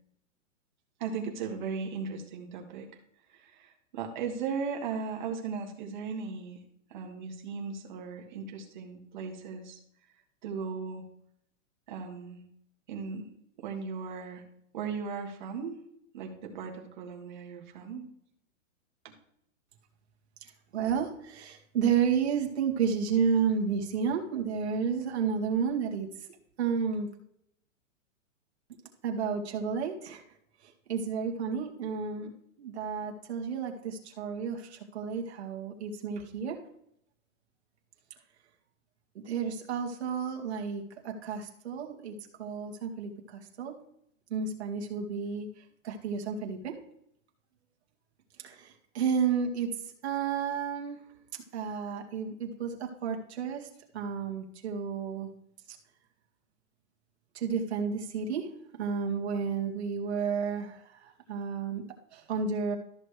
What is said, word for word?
I think it's a very interesting topic. But is there? Uh, I was gonna ask, is there any um, museums or interesting places to go um, in when you are where you are from, like the part of Colombia you're from? Well, there is the Inquisition Museum. There's another one that is um, about chocolate. It's very funny. Um, that tells you like the story of chocolate, how it's made here. There's also like a castle. It's called San Felipe Castle. In Spanish, will be Castillo San Felipe, and it's um uh it, it was a fortress um to to defend the city um when we were um under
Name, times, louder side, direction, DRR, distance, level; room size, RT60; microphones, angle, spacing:
voice 1, 1.0-2.9 3.3-6.6 6.9-9.8 10.4-11.0 11.9-12.4 12.9-13.3 13.6-14.4 14.7-15.8 16.1-18.1 19.0-19.1, right 5 dB, 35° right, 2 dB, 1.6 m, -37 dB
voice 2, 20.4-26.3 26.6-27.1 29.0-30.2 30.6-32.3 32.6-36.6 39.1-43.7 44.3-46.8 48.4-49.7 50.0-51.0 51.3-53.7 53.9-55.3 57.3-58.5 58.8-61.8 62.1-62.7, right 6 dB, 55° right, 0 dB, 2.1 m, -31 dB
13.5 x 6.3 x 3.3 m, 0.73 s
hypercardioid pair, 180°, 39 cm